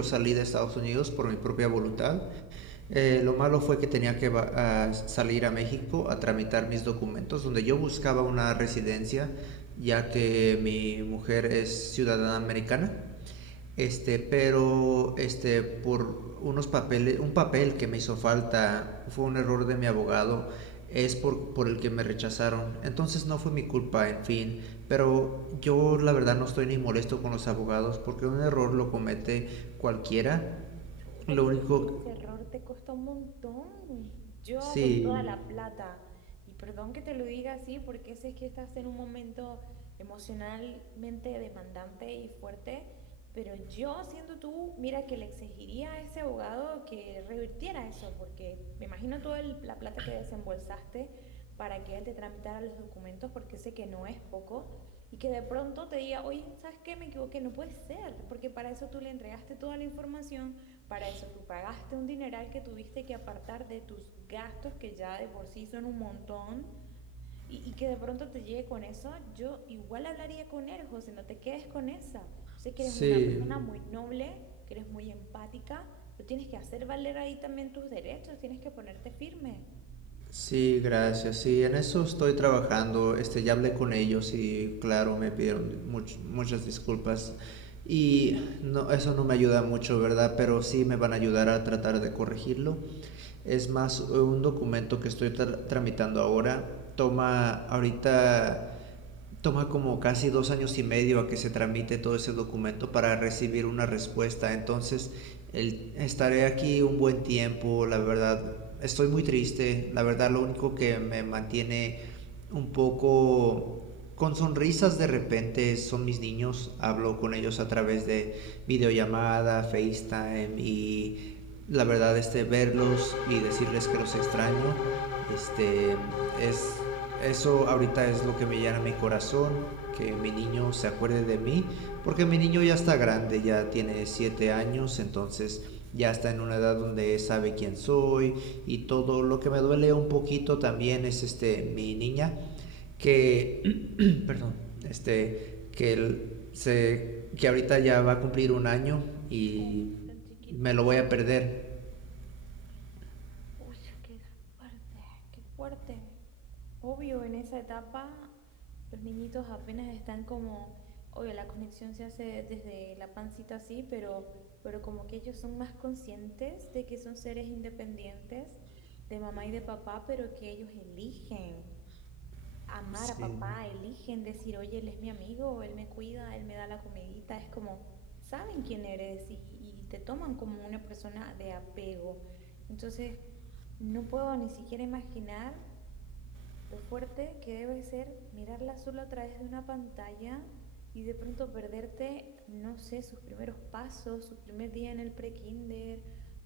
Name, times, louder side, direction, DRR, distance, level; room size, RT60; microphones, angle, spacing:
voice 1, 0.0-2.2 2.6-12.9 13.4-13.5 13.8-24.5 24.9-30.4 31.3-31.8 34.7-35.3 50.0-50.1 73.0-73.5 80.3-92.8 93.2-96.6 97.0-98.6 99.4-108.4 108.8-111.9 112.5-113.6 114.2-121.3 121.7-124.8 125.3-126.8 127.1-129.6 129.9-142.3 143.0-145.3 145.8-146.2 146.5-147.0 147.3-149.9 150.5-151.5 173.2-173.4, right 8 dB, 25° right, 8 dB, 1.7 m, -28 dB
voice 2, 31.0-36.0 36.5-39.6 40.0-42.9 43.3-54.7 55.1-66.7 67.5-72.3 72.6-74.4 74.7-75.9 76.2-79.6 125.4-125.5 149.6-149.8 150.1-150.9 153.6-154.3 154.6-156.1 156.8-158.3 158.9-160.7 161.1-164.3 164.6-168.5 169.1-171.7 172.7-177.8 178.2-183.2 183.8-185.6 186.7-190.5 190.9-196.0, right 12 dB, 45° right, 8 dB, 2.1 m, -41 dB
sound 1, 122.8-134.8, left 7 dB, 45° left, 4.7 m, -36 dB
28.5 x 26.0 x 6.3 m, 1.4 s
supercardioid pair, 170°, 46 cm